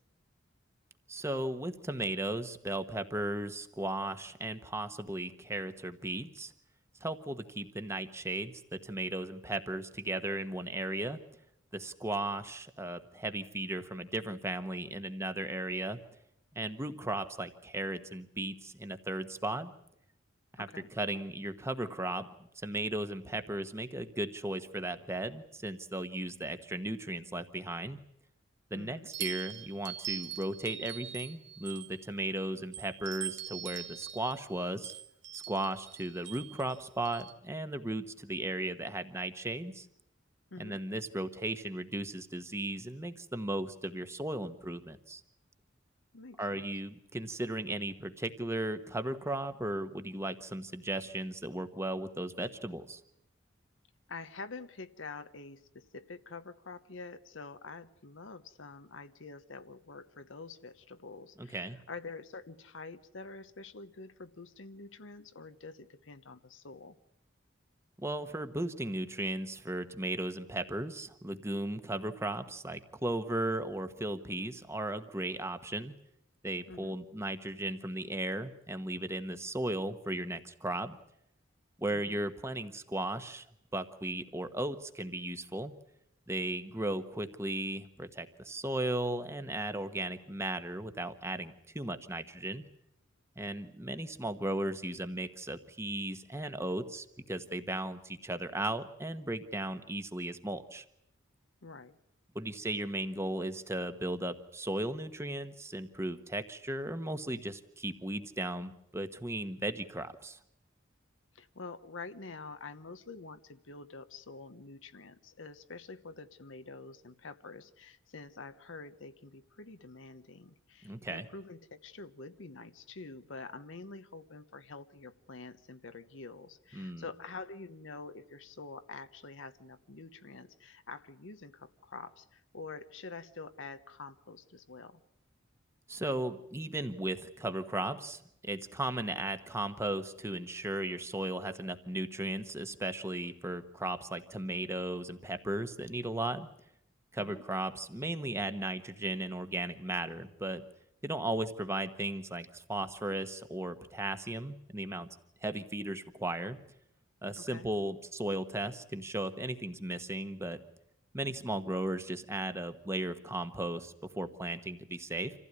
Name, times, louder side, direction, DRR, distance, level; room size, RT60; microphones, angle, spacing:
voice 1, 1.1-6.5 7.0-11.2 11.7-16.0 16.5-19.7 20.5-22.3 22.5-28.0 28.7-34.9 35.3-39.9 40.6-45.2 46.4-53.0 61.4-61.8 68.0-75.9 76.4-81.0 81.8-83.5 83.7-85.7 86.3-92.6 93.4-100.8 102.3-110.4 120.8-121.2 126.7-127.0 135.9-146.5 147.1-150.6 151.0-155.1 155.4-156.6 157.2-160.6 161.1-165.3, right 1 dB, 15° right, 10 dB, 1.2 m, -36 dB
voice 2, 20.6-20.9 28.7-29.1 40.5-40.8 46.1-46.7 54.1-67.0 76.7-77.0 81.9-82.2 101.6-102.0 111.3-135.0 147.2-147.4 157.4-157.7, left 3 dB, 80° left, 10 dB, 1.1 m, -47 dB
sound 1, 29.1-32.2 32.7-37.3, right 10 dB, 70° right, 1.4 m, -42 dB
27.0 x 15.5 x 9.7 m, 0.78 s
head